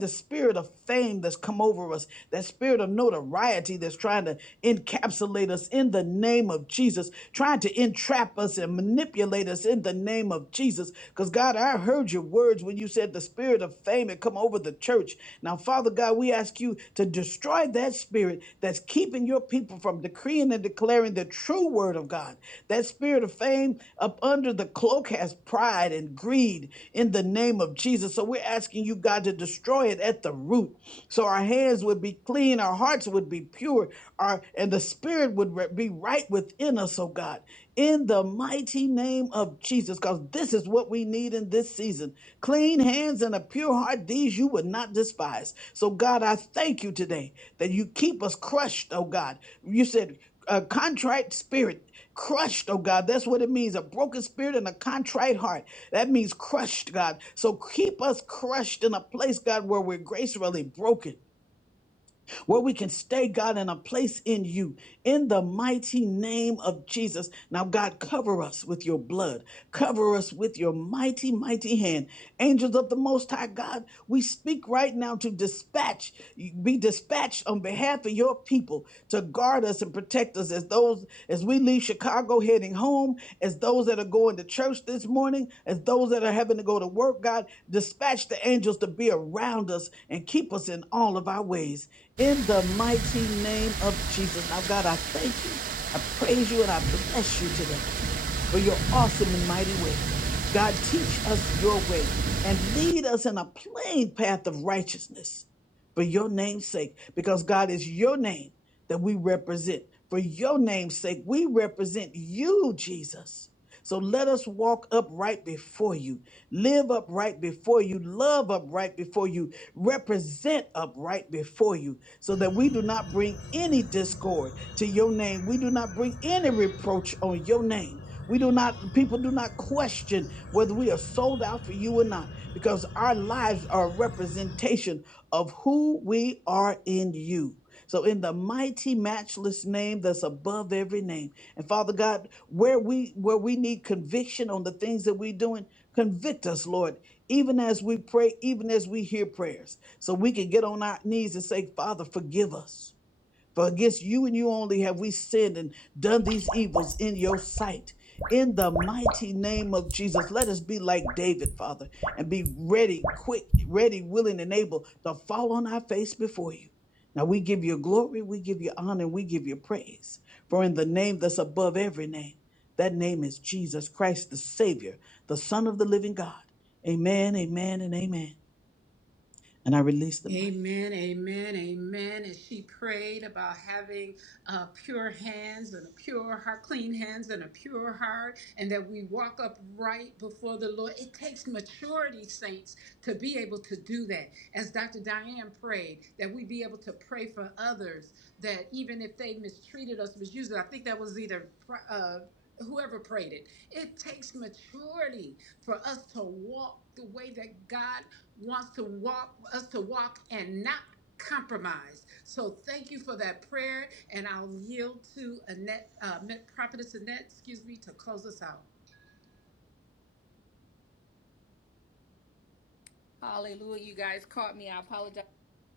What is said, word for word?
the spirit of fame that's come over us, that spirit of notoriety that's trying to encapsulate us in the name of Jesus, trying to entrap us and manipulate us in the name of Jesus. Because God, I heard your words when you said the spirit of fame had come over the church. Now, Father God, we ask you to destroy that spirit that's keeping your people from decreeing and declaring the true word of God. That spirit of fame up under the cloak has pride and greed in the name of Jesus. So we're asking you, God, to destroy it at the root. So our hands would be clean, our hearts would be pure, our and the spirit would be right within us, oh God, in the mighty name of Jesus, because this is what we need in this season. Clean hands and a pure heart, these you would not despise. So God, I thank you today that you keep us crushed, oh God. You said a contrite spirit, crushed, oh God. That's what it means, a broken spirit and a contrite heart. That means crushed, God. So keep us crushed in a place, God, where we're gracefully broken, where we can stay, God, in a place in you, in the mighty name of Jesus. Now, God, cover us with your blood. Cover us with your mighty, mighty hand. Angels of the Most High God, we speak right now to dispatch, be dispatched on behalf of your people to guard us and protect us as those, as we leave Chicago heading home, as those that are going to church this morning, as those that are having to go to work. God, dispatch the angels to be around us and keep us in all of our ways. In the mighty name of Jesus. Now, God, I thank you. I praise you and I bless you today for your awesome and mighty way. God, teach us your way and lead us in a plain path of righteousness for your name's sake, because God, is your name that we represent. For your name's sake, we represent you, Jesus. So let us walk upright before you, live upright before you, love upright before you, represent upright before you, so that we do not bring any discord to your name. We do not bring any reproach on your name. We do not, people do not question whether we are sold out for you or not, because our lives are a representation of who we are in you. So in the mighty, matchless name that's above every name. And Father God, where we where we need conviction on the things that we're doing, convict us, Lord, even as we pray, even as we hear prayers, so we can get on our knees and say, Father, forgive us. For against you and you only have we sinned and done these evils in your sight. In the mighty name of Jesus, let us be like David, Father, and be ready, quick, ready, willing, and able to fall on our face before you. Now we give you glory, we give you honor, and we give you praise. For in the name that's above every name, that name is Jesus Christ, the Savior, the Son of the living God. Amen, amen, and amen. And I release the mic. Amen, amen, amen. As she prayed about having uh, pure hands and a pure heart, clean hands and a pure heart, and that we walk upright before the Lord. It takes maturity, saints, to be able to do that. As Doctor Diane prayed, that we be able to pray for others, that even if they mistreated us, misused us, I think that was either uh, whoever prayed it. It takes maturity for us to walk the way that God wants to walk us to walk and not compromise. So thank you for that prayer, and I'll yield to Annette, uh, Prophetess Annette, excuse me, to close us out. Hallelujah. You guys caught me. I apologize.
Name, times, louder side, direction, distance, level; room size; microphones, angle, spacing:
voice 1, 0.0-50.1 50.5-61.1 62.3-73.8 74.1-91.8 92.2-95.6 95.9-97.8 98.5-102.1 102.4-105.4 106.0-108.5 108.9-109.8 110.1-113.5 113.9-128.0 128.3-132.3 132.6-137.5 137.9-145.6 146.0-146.9 147.3-149.7 150.0-152.9 153.6-157.8 158.3-166.6 167.1-170.2 170.5-172.3 172.8-175.0 175.3-176.4 176.8-178.3 179.7-180.4, left 1 dB, 5° left, 0.4 m, -27 dB
sound 1, 92.2-102.9, right 4 dB, 50° right, 0.5 m, -30 dB
sound 2, 122.3-134.6, left 2 dB, 75° left, 1.2 m, -40 dB
sound 3, 156.1-157.8 158.2-159.2 159.4-160.5 161.0-161.1 161.4-161.5 161.9-162.5 163.0-163.7, right 1 dB, 30° right, 1.0 m, -28 dB
voice 2, 180.3-202.3 202.6-210.9 211.2-218.6, right 3 dB, 80° right, 0.9 m, -36 dB
voice 3, 223.2-225.2, left 4 dB, 50° left, 0.6 m, -37 dB
8.5 x 3.8 x 6.3 m
head